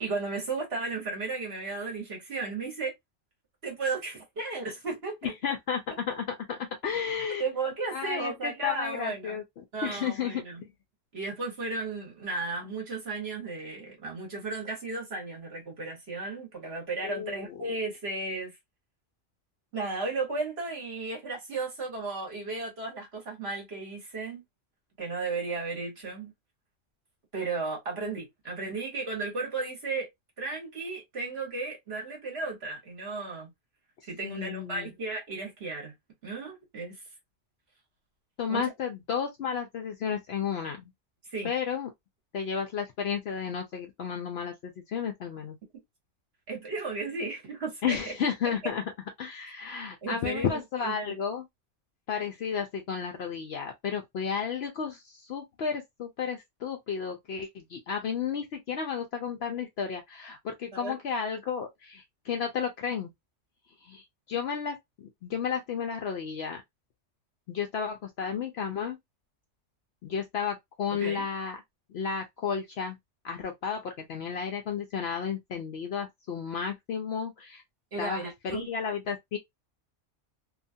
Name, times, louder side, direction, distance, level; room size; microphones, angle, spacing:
voice 1, 0.0-2.9 3.6-5.3 7.4-9.4 9.7-10.6 11.1-18.6 19.7-24.4 25.0-26.3 27.3-30.1 30.4-33.5 34.0-35.9 36.2-37.0 38.5-38.6 41.3-41.5 46.5-48.0 50.0-50.9 60.7-60.9 71.0-71.2 77.9-78.7, right 3 dB, 60° right, 1.4 m, -34 dB
voice 2, 5.2-7.4 7.9-10.4 17.0-17.7 34.0-34.9 38.4-40.9 41.4-41.9 42.3-45.6 47.8-48.9 49.2-51.5 52.1-63.1 63.8-66.6 67.5-69.0 70.0-71.6 71.9-73.0 73.2-77.6 78.0-79.4, left 7 dB, 65° left, 0.7 m, -33 dB
2.7 x 2.3 x 2.6 m
omnidirectional pair, 1.3 m